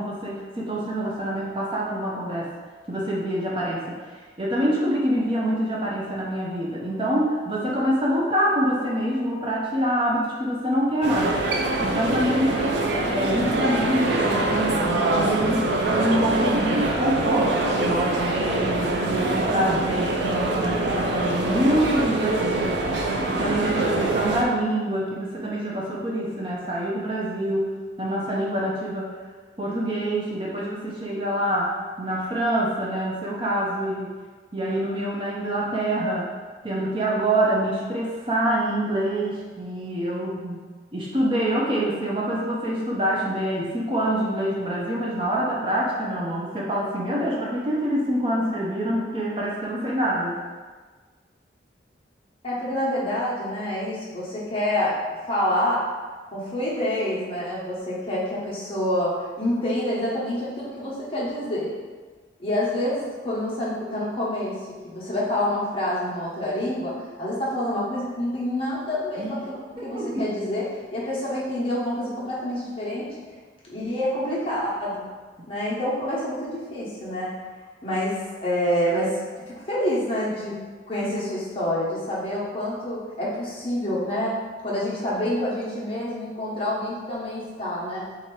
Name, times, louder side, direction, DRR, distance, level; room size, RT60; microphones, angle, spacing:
voice 1, 0.0-2.5 2.9-4.0 4.4-11.4 11.8-22.9 23.3-29.1 29.6-34.1 34.5-36.3 36.6-40.6 40.9-50.4 69.2-69.4 69.8-70.3 75.4-75.5, right 1 dB, 30° right, -4 dB, 0.6 m, -26 dB
sound 1, 11.0-24.4, right 2 dB, 75° right, 0.6 m, -24 dB
voice 2, 52.4-55.0 55.3-55.9 56.3-61.7 62.4-64.6 64.8-66.9 67.2-70.6 70.9-73.1 73.7-75.0 75.5-77.3 77.8-79.2 79.6-80.6 80.9-88.0, left 1 dB, 30° left, -7 dB, 1.1 m, -27 dB
3.8 x 2.9 x 4.6 m, 1.4 s
head